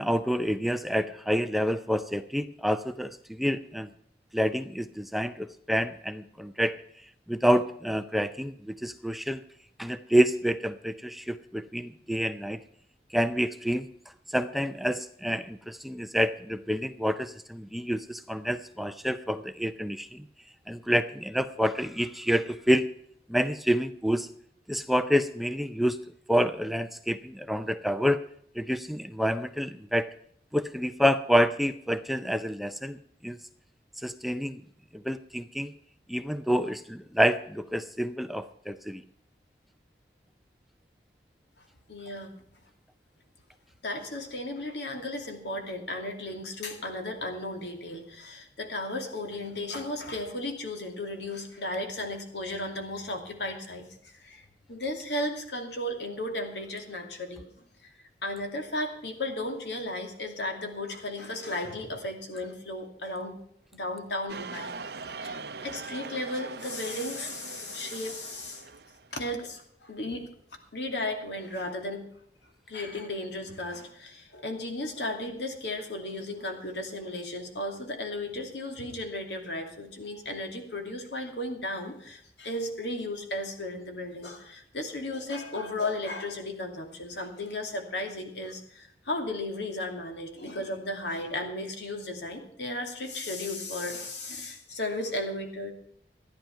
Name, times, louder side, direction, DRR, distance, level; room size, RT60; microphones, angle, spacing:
voice 1, 0.0-3.9 4.3-6.8 7.3-9.4 9.8-12.6 13.1-13.9 14.3-20.3 20.7-22.9 23.3-24.3 24.7-26.0 26.3-28.2 28.5-30.1 30.5-33.0 33.2-33.4 34.0-34.6 34.9-35.7 36.1-39.0, equal, ahead, 11 dB, 0.4 m, -28 dB
voice 2, 41.9-42.3 43.8-57.5 57.8-57.9 58.2-63.4 63.7-68.6 69.1-70.3 70.7-72.1 72.7-95.7, left 1 dB, 80° left, 4 dB, 2.6 m, -35 dB
sound 1, 64.3-69.2, right 4 dB, 65° right, 0.7 m, -41 dB
14.0 x 10.5 x 5.7 m, 0.68 s
head